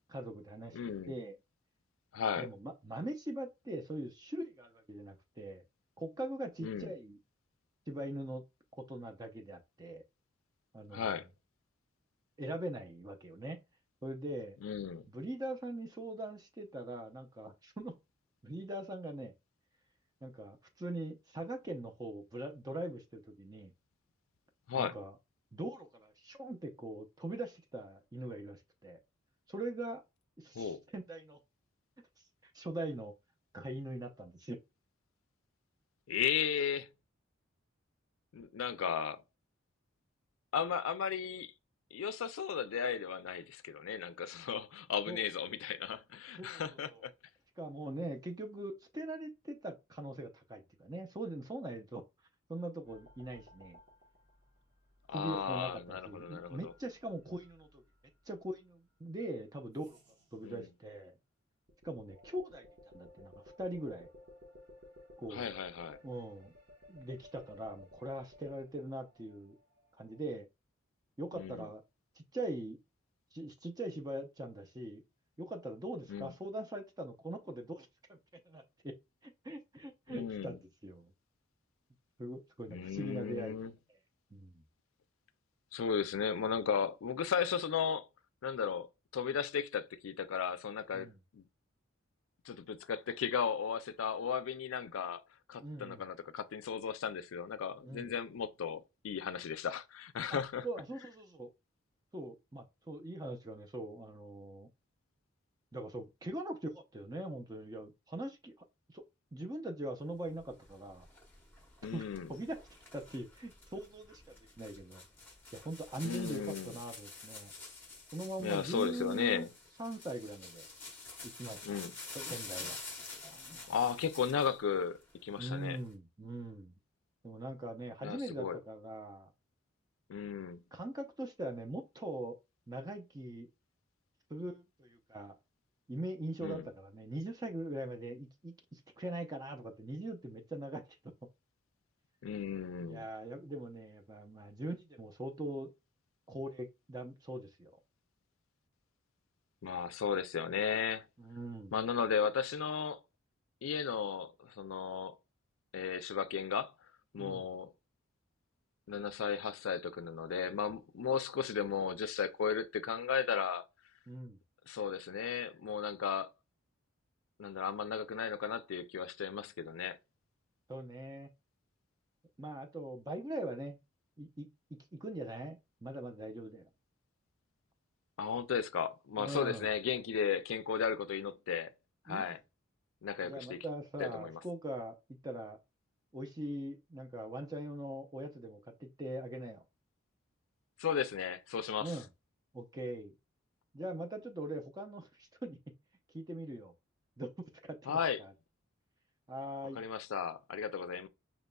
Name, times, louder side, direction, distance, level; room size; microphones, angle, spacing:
voice 1, 0.1-0.8 1.1-1.4 2.4-5.6 6.0-7.2 7.9-8.4 8.7-10.0 10.7-11.1 12.4-13.6 14.0-14.6 15.1-18.0 18.4-19.3 20.2-23.7 24.8-25.2 25.5-29.0 29.5-30.0 30.4-31.4 32.4-33.1 33.5-34.6 45.1-45.2 46.4-47.0 47.6-52.0 52.5-53.8 55.1-57.8 58.3-60.0 60.3-61.1 61.8-62.7 62.9-64.1 65.2-65.5 66.0-66.5 66.9-69.6 70.0-70.5 71.2-71.8 72.2-72.8 73.3-75.0 75.4-78.2 78.5-78.9 79.2-81.1 82.2-83.5 84.3-84.6 90.9-91.2 95.6-96.0 97.8-98.1 100.3-101.5 102.1-104.7 105.7-108.5 108.9-109.0 109.3-111.1 111.9-112.0 112.3-112.5 112.9-114.2 114.6-115.0 115.5-117.5 118.1-119.5 119.8-120.7 121.2-121.8 122.1-122.8 125.4-126.7 127.2-129.3 130.7-132.4 132.7-133.5 134.3-135.4 135.9-141.1 142.9-145.7 146.3-147.7 151.2-151.7 157.2-157.5 164.1-164.4 170.7-171.3 172.4-173.8 174.2-174.5 174.9-176.7 179.2-179.7 182.1-182.4 183.2-185.0 185.2-185.6 186.1-189.6 191.8-192.1 192.5-193.1 193.7-195.6 196.1-196.7 197.2-198.3 199.3-199.8, right 1 dB, 20° right, 0.5 m, -42 dB
voice 2, 0.7-1.1 2.1-2.5 6.6-6.9 10.9-11.3 14.6-15.1 24.7-25.0 30.6-30.8 36.1-36.9 38.3-39.2 40.5-41.5 41.9-47.1 55.1-56.7 60.4-60.7 65.3-66.0 71.3-71.7 76.1-76.3 80.1-80.6 82.7-83.7 85.7-88.1 88.4-88.9 89.1-91.1 91.3-91.4 92.5-95.2 95.5-100.7 111.8-112.3 116.0-116.7 118.4-119.5 121.6-121.9 123.7-125.8 128.0-128.6 130.1-130.6 136.4-136.7 142.2-143.0 149.6-151.1 151.7-153.0 153.6-155.2 155.7-156.7 157.1-157.7 158.9-163.6 164.7-166.3 167.4-170.0 178.2-181.7 182.1-182.4 183.0-183.6 184.0-184.4 190.8-192.0 197.9-198.2 199.8-201.1, left 7 dB, 85° left, 0.4 m, -35 dB
sound 1, 52.8-58.5 59.7-60.5 61.7-70.4, left 1 dB, 55° right, 1.0 m, -59 dB
sound 2, 110.3-124.6 124.9-125.9, left 3 dB, 10° left, 0.9 m, -49 dB
5.2 x 3.0 x 2.2 m
head